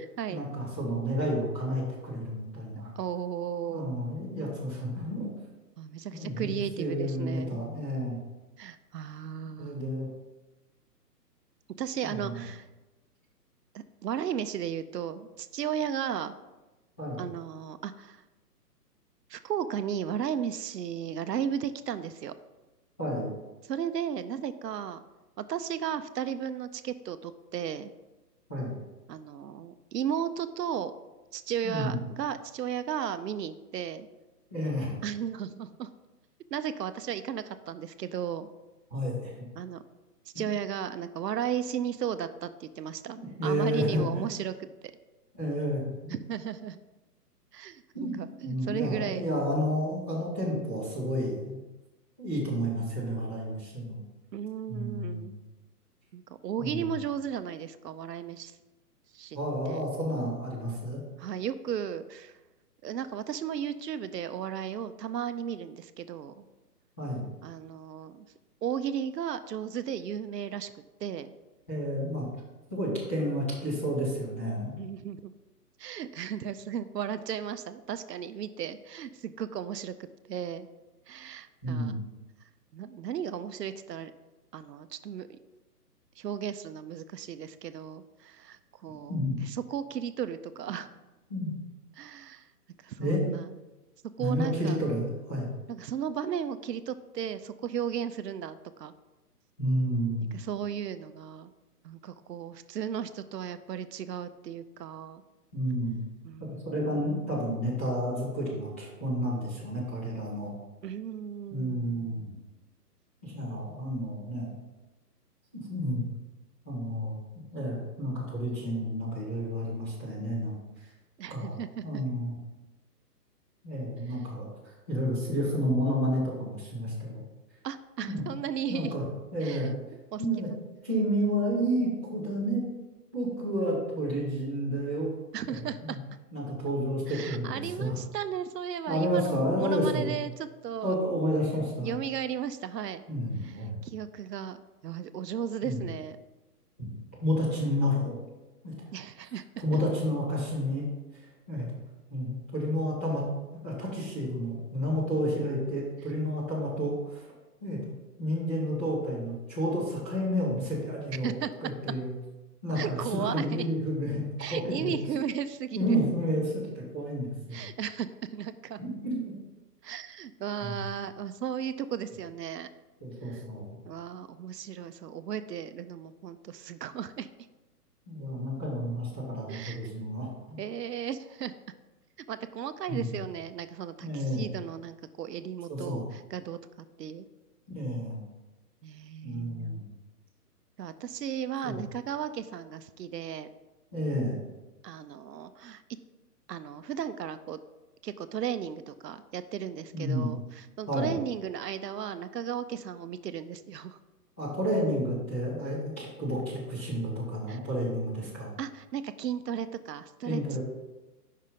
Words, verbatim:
はい。なんかその願いを叶えてくれるみたいな、あおー。の、やつ、あ、めちゃくちゃクリエイティブですね。見た。ええ。ああ。で、私、あの、はい、笑い飯で言うと、父親が、あはい、の、あ、福岡に笑い飯がライブで来たんですよ。はい、それで、なぜか、私がふたりぶんのチケットを取って、はい、あの、妹と父うん、親が、父親が見に行って、えあえ、の、なぜか私は行かなかったんですけど、はい、あの、父親がなんか笑い死にそうだったって言ってました。えあまりにも面え、白くって。ええ、なんか、そうん、いや、れぐらい、いや、あの、あのテンポはすごいいいと思いますよね、笑い飯の。うーうん。ん、なんか大喜利もうん。上手じゃないですか、笑い飯っああ、て。そんなんあります？はい、よく、なんか私も YouTube でお笑いをたまに見るんですけど、はい。あの、大喜利が上手で有名らしくって、えー、まあ、すごい起点は効きそうですよね。です笑っちゃいました。確かに見て、すっごく面白くって。あ、うん。な、何が面白いって言ったら、あの、ちょっとむ表現するのは難しいですけど、こう、えうん。そこを切り取るとか、うん。なんかそんえ、な、そこを何を切り取なんか、る？はい。なんかその場面を切り取ってそこ表現するんだとか、うなんかん。そういうのが、なんかこう、普通の人とはやっぱり違うっていうか、うん。うん、それが多分ネタ作りの基本なんでしょうね、彼らの。ううん。ん。いや、あのね、うん。あの、ええ、なんかトリチン、なんかいろいろありましたよね。なんか、あの、ええ、なんか、いろいろセリフのモノマネとかもしましたよ。あ、あそんななんか、に えお好きな。え、君はいい子だね。僕は鳥人だよ。ってなんか登場してくるんありましですよ。たね。そういえば、ありました。今のモノマネあれですよ。でちょっあ、と思い出しました。蘇りました。はうい。ん、記憶が、いやお上手ですうん、ね。友達になろう。みたいな。友達の証に、ええ、うん、鳥の頭、あタキシードの胸元を開いて、鳥の頭と、ええ、人間の胴体のちょうど境目を見せてあげようとか言っていう、なんかすごい意味怖い。不明、怖い意味不んです。明すぎ意味不る。明すぎて怖いんですよ。なんか、うん、わあ、そういうとこですよね。そうそうそわあ、面白い。そう、覚えてるのも本当すごい。う。いや、何回も見ましたからね、鳥人は。ええまた細かいですようん、ね。なんかそのタえキシードのえ、なんかこう襟そう元そがどうとかっていう。う。ええ、うねん、え、私は中そ川家さんが好きで、う。ええ、あの、い、あの、普段からこう、結構トレーニングとかやってるんですうけど、ん、そのトレーニンはい。グの間は中川家さんを見てるんですよ。あ、トレーニングって、あキックボクシングとかのトレーニングですか？あ、なんか筋トレとかストレッチ筋トレ。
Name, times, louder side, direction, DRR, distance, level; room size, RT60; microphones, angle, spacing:
voice 1, 0.3-2.9 3.7-5.3 6.1-8.2 9.6-10.1 12.0-12.4 17.0-17.2 23.0-23.3 28.5-28.7 31.6-32.0 34.5-35.0 38.9-39.3 40.3-40.4 43.2-44.3 45.3-46.1 47.9-48.1 48.4-51.6 52.2-54.0 54.7-55.3 56.6-56.9 59.3-61.0 67.0-67.2 71.7-72.3 72.7-74.7 81.6-82.0 89.1-89.3 91.3-91.5 93.0-93.2 94.2-95.5 99.6-100.3 105.5-106.0 106.4-110.5 111.5-112.3 113.2-114.5 115.7-116.0 116.6-117.2 117.5-120.6 121.3-121.6 121.8-122.3 123.6-124.5 124.9-127.2 128.0-128.2 128.7-129.0 129.3-129.7 130.2-130.5 130.8-132.7 133.1-135.1 135.5-136.0 136.3-137.9 138.9-140.1 140.8-141.9 143.1-143.8 145.6-145.8 146.8-146.9 147.2-148.2 148.6-148.7 149.6-150.9 151.5-151.7 152.1-153.2 153.6-157.2 157.6-157.8 158.2-162.1 162.6-164.9 165.7-167.6 168.8-169.4 170.6-170.8 173.0-173.7 178.1-180.6 182.9-183.2 184.0-184.5 185.7-186.0 187.7-188.2 189.2-189.8 191.6-191.8 193.9-194.4 199.9-200.3 200.9-201.1 204.4-208.5 210.2-210.6, equal, 10° left, -11 dB, 0.5 m, -31 dB
voice 2, 3.0-4.0 5.8-7.6 8.6-9.8 11.8-12.7 13.7-16.3 17.2-18.2 19.3-22.3 23.6-25.0 25.4-27.9 29.1-30.9 31.3-34.1 35.0-35.9 36.5-38.5 39.6-39.8 40.4-44.5 46.1-46.8 47.5-49.3 54.3-55.3 56.1-58.6 59.1-59.4 59.7-59.8 61.2-62.4 62.8-66.5 67.4-68.3 68.6-70.7 71.0-71.3 74.8-75.3 75.8-80.7 81.1-82.0 82.7-84.1 84.5-85.4 86.2-90.9 92.0-92.5 92.8-93.5 94.2-94.8 95.7-98.9 100.3-101.5 101.8-105.2 106.2-106.6 110.8-112.3 115.8-116.1 121.2-122.0 127.6-129.0 129.4-129.8 130.1-130.2 130.5-130.6 135.3-136.0 137.1-140.9 141.8-143.0 143.4-146.2 148.9-149.4 161.2-161.5 162.8-163.7 164.4-166.0 167.5-168.8 169.8-172.7 173.2-173.4 173.8-177.3 179.5-179.9 180.6-181.5 182.3-187.3 188.8-189.8 190.8-193.5 194.8-195.8 196.5-197.6 198.0-204.0 207.5-207.6 208.6-210.6, right 9 dB, 80° right, 12 dB, 0.6 m, -35 dB
5.5 x 3.7 x 5.3 m, 1.1 s
hypercardioid pair, 150°, 49 cm